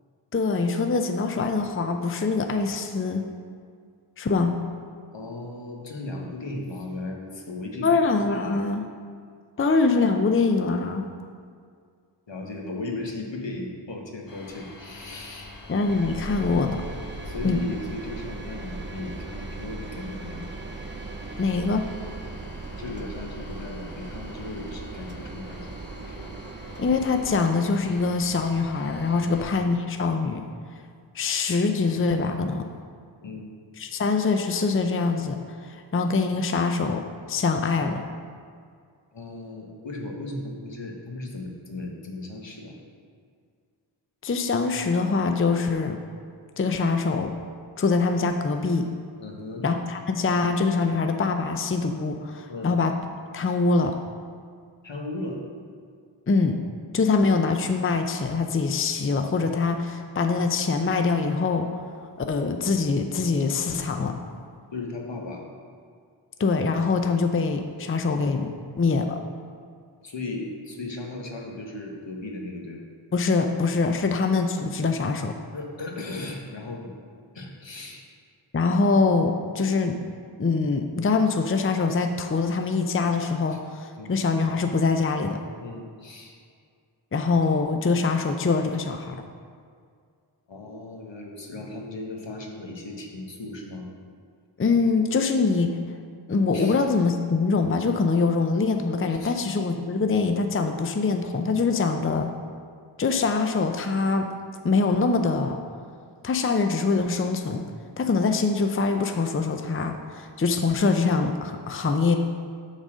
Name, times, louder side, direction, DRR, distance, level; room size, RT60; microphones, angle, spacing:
voice 1, 0.3-3.2 4.2-4.6 7.8-8.8 9.6-11.0 15.7-16.8 17.4-17.7 21.4-21.9 26.8-30.4 31.1-32.7 33.8-37.0 37.3-38.1 44.2-46.0 46.6-47.3 47.8-48.9 49.6-52.9 53.3-54.0 56.3-56.6 56.9-61.7 62.2-64.2 66.4-69.2 73.1-75.4 78.5-80.0 80.4-85.4 87.1-89.2 94.6-95.7 96.3-102.3 103.0-104.3 104.6-105.6 106.2-107.7 108.0-112.2, left 4 dB, 30° left, 6 dB, 0.5 m, -24 dB
voice 2, 5.1-8.0 8.3-8.6 12.3-15.5 17.2-20.5 22.8-25.8 26.1-26.2 29.2-29.5 33.2-33.5 39.1-42.8 49.2-49.7 52.5-52.8 54.8-55.4 64.7-65.4 70.0-72.8 75.5-76.9 77.3-78.1 83.5-83.6 84.0-84.1 85.6-86.4 90.5-93.9 96.5-96.8 99.1-99.4, left 2 dB, 75° left, 0 dB, 1.3 m, -36 dB
sound 1, 14.3-29.5, left 2 dB, 50° left, 1.4 m, -43 dB
Engine, 15.9-27.4, right 4 dB, 25° right, 0.4 m, -39 dB
8.6 x 4.1 x 6.2 m, 2.2 s
wide cardioid pair, 55°, 45 cm